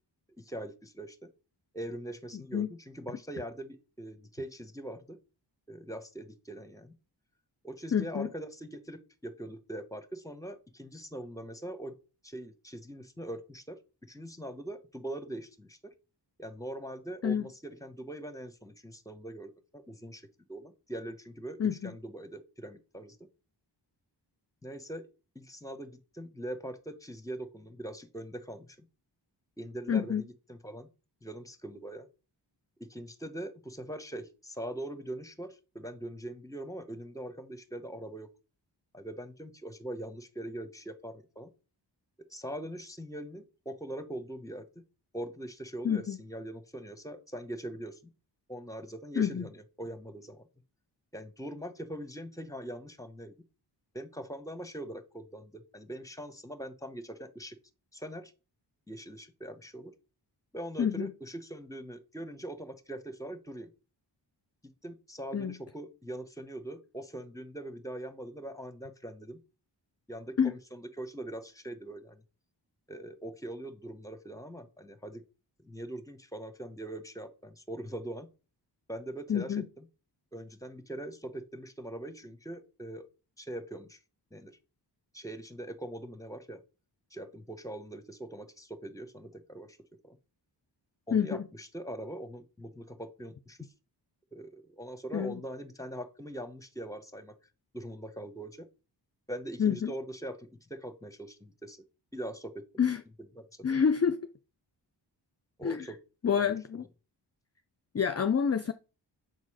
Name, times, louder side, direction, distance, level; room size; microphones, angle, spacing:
voice 1, 0.4-1.3 1.7-5.2 5.7-6.9 7.6-11.9 12.2-15.9 16.4-23.2 24.6-25.1 25.3-28.9 29.6-30.9 31.2-32.1 32.8-38.3 38.9-41.5 42.3-44.8 45.1-48.1 48.5-50.4 51.1-53.3 53.9-57.6 57.9-58.3 58.9-59.9 60.5-63.7 64.8-69.4 70.1-72.2 72.9-75.2 75.6-78.3 78.9-79.9 80.3-83.1 83.4-84.0 84.3-84.6 85.1-86.6 87.1-89.8 90.0-90.2 91.1-93.7 94.3-97.3 97.7-98.7 99.3-101.8 102.1-102.7 103.4-103.7 105.6-106.0 106.4-106.8, right 1 dB, 5° left, 1.1 m, -42 dB
voice 2, 7.9-8.3 17.2-17.5 21.6-21.9 29.9-30.2 45.8-46.2 49.2-49.5 60.8-61.1 65.3-65.6 70.4-70.5 79.3-79.7 91.1-91.5 95.1-95.4 99.6-99.9 102.8-103.0 103.6-104.2 105.6-105.9 106.2-106.8 107.9-108.7, left 7 dB, 35° left, 0.5 m, -28 dB
7.0 x 4.1 x 4.9 m
cardioid pair, 60°, 45 cm